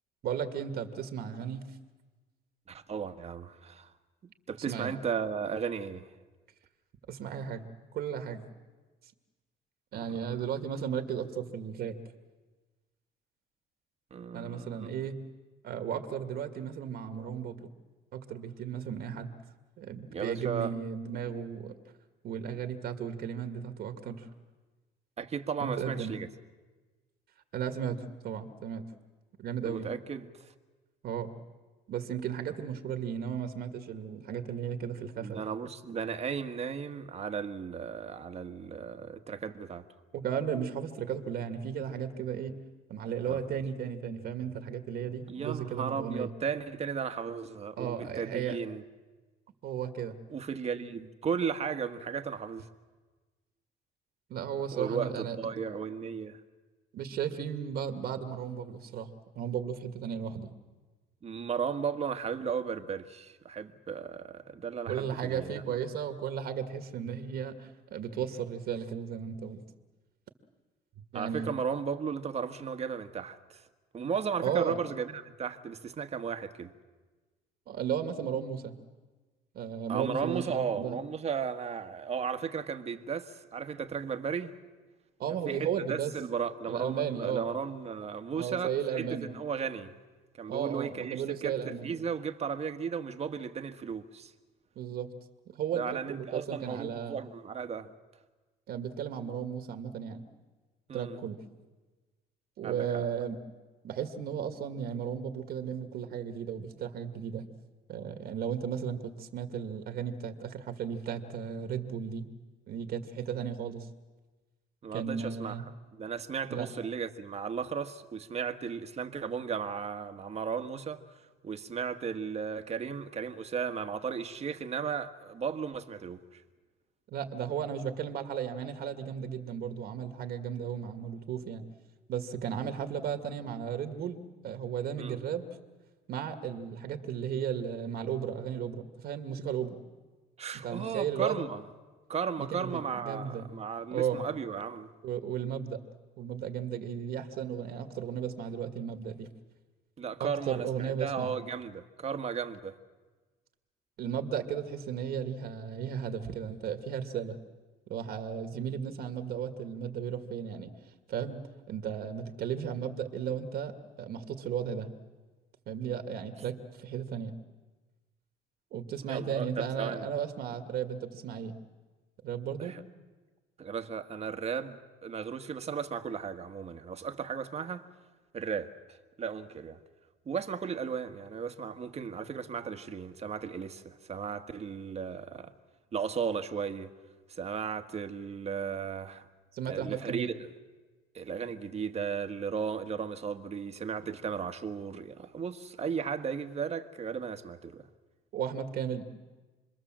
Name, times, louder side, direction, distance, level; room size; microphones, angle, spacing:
voice 1, 0.2-1.6 4.6-4.9 7.1-7.7 7.9-8.4 9.9-12.0 14.3-15.2 15.6-17.7 18.1-19.3 19.8-21.8 22.2-24.3 25.6-26.1 27.5-28.8 29.4-29.9 31.0-31.3 31.9-35.4 40.1-42.5 42.9-46.3 47.8-48.6 49.6-50.2 54.3-55.5 56.9-59.1 59.4-60.5 64.9-69.6 71.1-71.6 74.4-74.8 77.7-78.7 79.5-81.0 85.2-86.1 86.7-87.5 88.4-89.3 90.5-91.9 94.8-95.1 95.5-97.2 98.7-100.2 100.9-101.4 102.6-103.4 103.8-107.5 107.9-112.3 112.7-113.9 114.9-115.6 116.5-116.7 127.1-131.6 132.1-135.5 136.1-139.8 140.6-141.4 142.4-143.5 143.9-144.2 145.0-145.8 146.2-149.3 150.2-151.3 154.0-157.4 157.9-160.7 161.1-161.4 161.7-164.9 165.7-167.3 168.7-171.5 172.2-172.7 189.5-190.3 198.3-199.1, right 8 dB, 65° right, 2.0 m, -35 dB
voice 2, 2.7-3.9 4.5-6.1 9.9-10.0 14.1-14.9 20.1-20.7 25.2-26.3 29.6-30.5 35.2-39.8 43.2-43.6 45.3-48.8 50.3-52.7 54.7-56.4 61.2-65.6 71.1-73.6 73.9-76.7 79.9-84.5 85.4-89.9 90.4-94.3 95.7-97.9 100.9-101.2 102.6-103.0 114.8-115.6 115.9-121.0 121.4-126.4 135.0-135.2 140.4-141.6 142.1-144.9 150.0-152.7 169.0-170.0 172.6-172.8 173.6-177.9 178.3-179.8 180.2-185.5 185.9-186.9 187.3-189.3 189.7-190.5 191.1-197.8, right 6 dB, 40° right, 1.6 m, -35 dB
28.5 x 21.5 x 7.6 m
cardioid pair, 110°, 17 cm